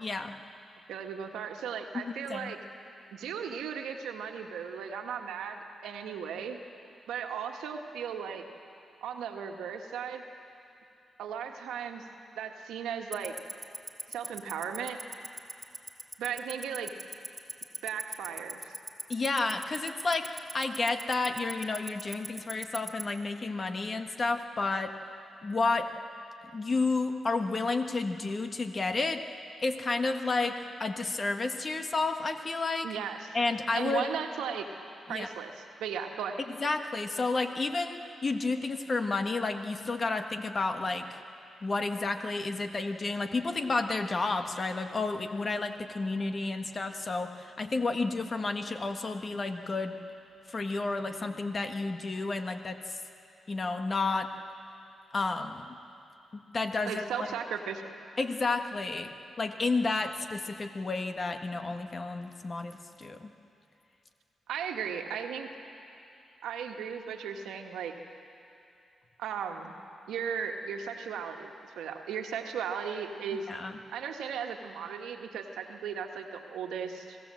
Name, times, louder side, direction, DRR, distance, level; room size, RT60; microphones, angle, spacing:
voice 1, 0.0-0.4 1.9-2.5 19.1-24.9 25.4-25.9 26.5-29.2 29.6-32.9 33.3-34.1 35.1-35.3 36.6-41.2 41.6-50.0 50.5-53.0 53.5-54.3 55.1-55.7 56.3-57.3 58.2-59.1 59.4-63.3 73.5-73.8, left 3 dB, 45° left, 6 dB, 1.6 m, -31 dB
voice 2, 0.9-2.6 3.1-6.6 7.1-8.4 9.0-10.2 11.2-12.1 12.4-13.3 14.1-15.0 16.2-16.9 17.8-18.6 32.8-33.3 33.7-34.7 35.1-36.4 56.8-57.9 64.5-65.5 66.4-67.9 69.2-69.7 70.1-71.5 71.7-73.5 73.9-77.2, right 7 dB, 85° right, 4 dB, 1.5 m, -36 dB
Tick-tock, 13.1-23.0, right 2 dB, 15° right, 2.5 m, -36 dB
26.0 x 16.5 x 7.7 m, 2.7 s
supercardioid pair, 50°, 0 cm